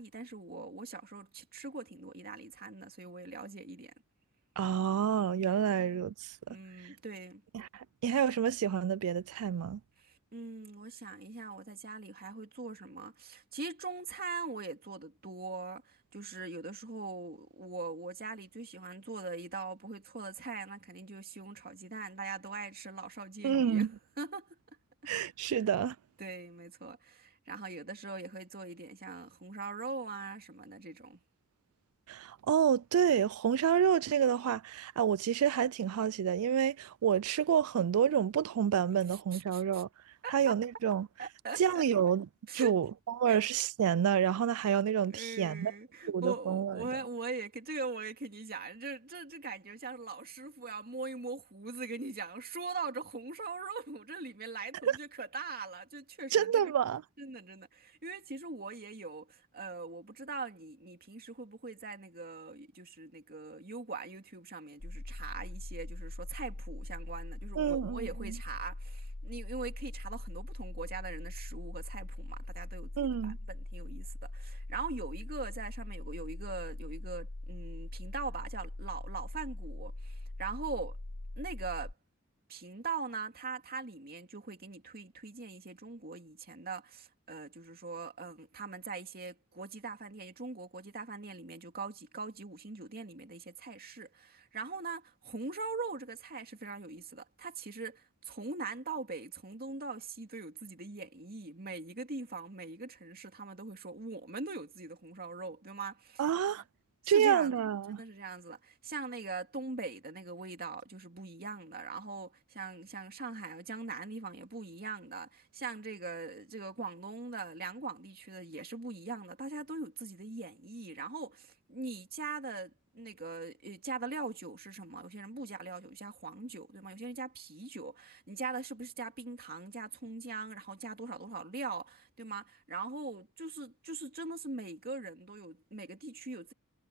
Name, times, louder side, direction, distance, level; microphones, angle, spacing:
voice 1, 0.0-3.9 6.5-7.4 10.0-23.9 24.2-24.6 25.0-25.6 26.2-31.2 39.3-39.8 40.2-40.3 41.2-41.8 42.5-42.8 43.3-43.4 45.1-56.6 57.2-81.0 81.4-81.9 82.5-106.3 107.0-107.5 108.0-136.5, right 4 dB, 45° right, 2.4 m, -42 dB
voice 2, 4.6-6.3 7.5-9.8 23.4-23.9 25.1-26.0 32.1-39.9 40.3-41.1 41.6-42.3 42.5-42.9 43.2-45.7 46.1-46.9 54.9-55.0 56.3-57.0 67.6-68.4 73.0-73.4 106.2-106.6 107.1-108.0, right 8 dB, 85° right, 0.4 m, -29 dB
sound 1, 64.8-81.9, left 1 dB, 90° left, 1.2 m, -42 dB
head